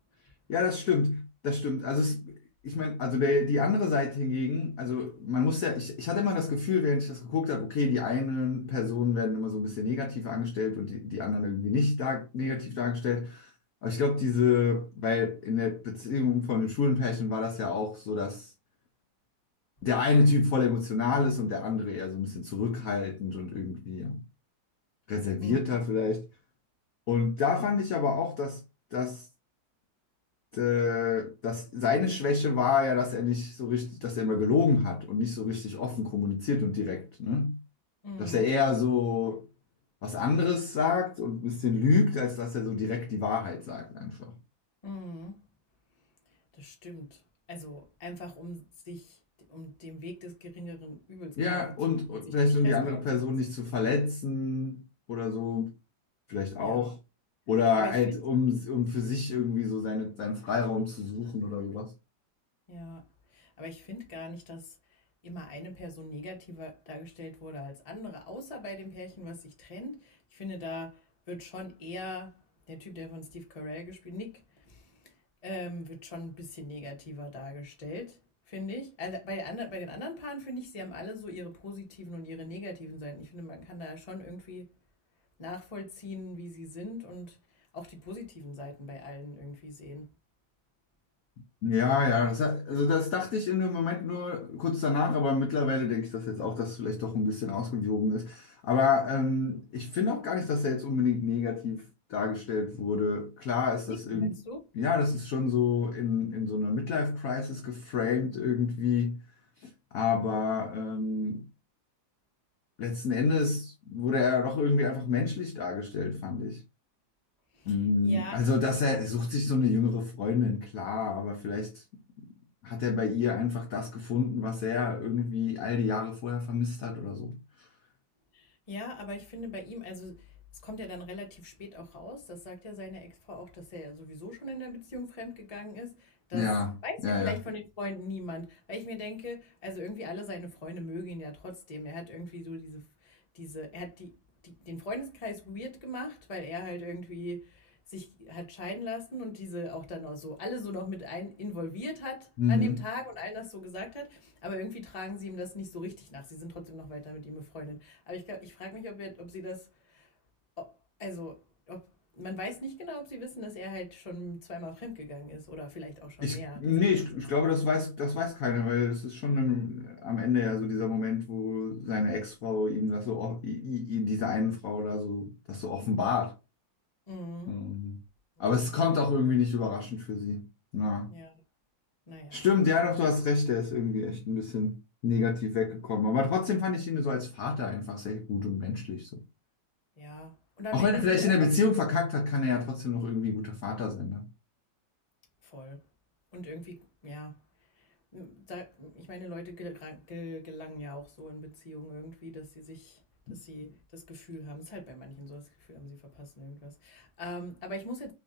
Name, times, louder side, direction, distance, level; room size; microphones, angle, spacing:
voice 1, 0.5-2.3 2.6-13.5 13.8-18.5 19.8-24.2 25.1-26.3 27.1-28.6 28.9-29.3 30.5-37.6 38.2-39.5 40.0-44.3 51.4-54.8 55.1-55.7 56.3-57.0 57.5-61.9 91.6-104.3 104.8-109.2 109.6-111.4 112.8-116.6 117.7-121.8 122.6-127.4 136.3-136.8 137.0-137.3 152.4-152.8 166.2-176.3 177.5-178.0 178.4-180.5 180.7-181.2 182.3-184.8 185.0-189.2 190.7-194.3, left 5 dB, 70° left, 0.8 m, -28 dB
voice 2, 38.0-38.5 44.8-45.4 46.5-47.2 47.5-49.2 49.5-51.7 52.1-52.3 52.6-53.0 56.6-56.9 57.8-58.2 62.7-63.0 63.3-64.7 65.2-71.0 71.3-72.4 72.7-75.1 75.4-78.2 78.5-84.6 85.4-90.1 103.9-104.6 117.5-117.8 118.0-118.4 128.3-130.3 130.6-136.5 136.8-144.1 144.4-160.1 160.6-160.7 161.0-161.4 161.7-161.8 162.1-166.7 177.1-177.6 178.4-178.7 181.1-181.3 182.1-182.4 190.0-191.5 195.4-195.8 196.3-197.4 197.8-197.9 198.1-203.0 203.3-208.1, left 2 dB, 30° left, 0.6 m, -41 dB
3.2 x 2.6 x 3.6 m
omnidirectional pair, 2.1 m